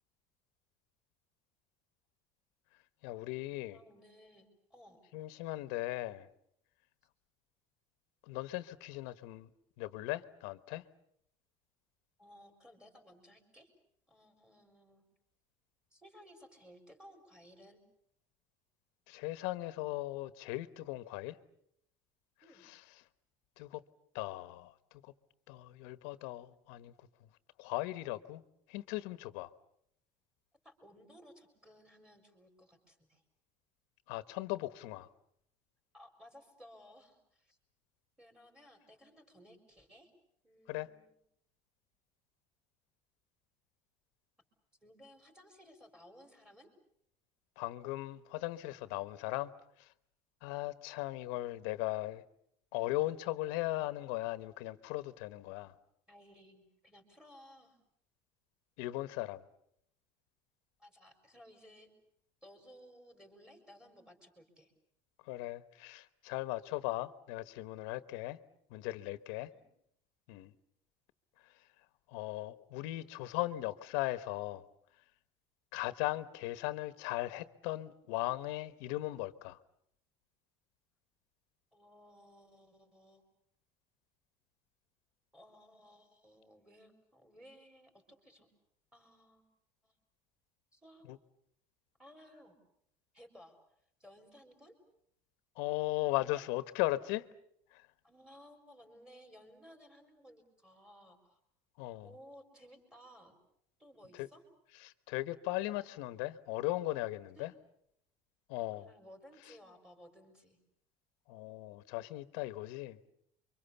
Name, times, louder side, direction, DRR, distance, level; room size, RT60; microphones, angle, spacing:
voice 1, 3.0-3.8 5.1-6.3 8.3-9.5 9.8-10.8 19.1-21.4 22.6-22.8 23.6-23.8 24.1-24.7 25.5-26.9 27.6-28.4 28.7-29.5 34.1-35.1 40.7-40.9 47.6-49.5 50.4-52.2 52.7-55.7 58.8-59.4 65.3-68.4 68.7-69.5 70.3-70.5 72.1-74.6 75.7-79.6 91.1-91.2 95.6-97.3 97.7-97.8 101.8-102.1 104.2-104.3 104.8-107.5 108.5-108.9 111.3-113.0, left 18 dB, 80° left, 14 dB, 1.2 m, -38 dB
voice 2, 3.7-5.0 12.2-13.7 14.1-15.0 15.9-17.8 22.4-22.7 30.6-33.2 35.9-37.6 38.2-40.1 40.4-41.1 44.8-46.7 56.1-57.8 60.8-61.9 62.4-64.7 69.3-69.7 81.7-83.2 85.3-88.5 88.9-89.5 89.8-89.9 90.7-91.1 92.0-92.6 93.1-93.6 94.0-94.8 98.0-101.4 102.0-103.3 103.8-104.4 107.3-107.5 108.8-110.6, equal, 5° right, 5 dB, 4.5 m, -58 dB
29.5 x 24.5 x 7.0 m, 0.71 s
cardioid pair, 175°, 14 cm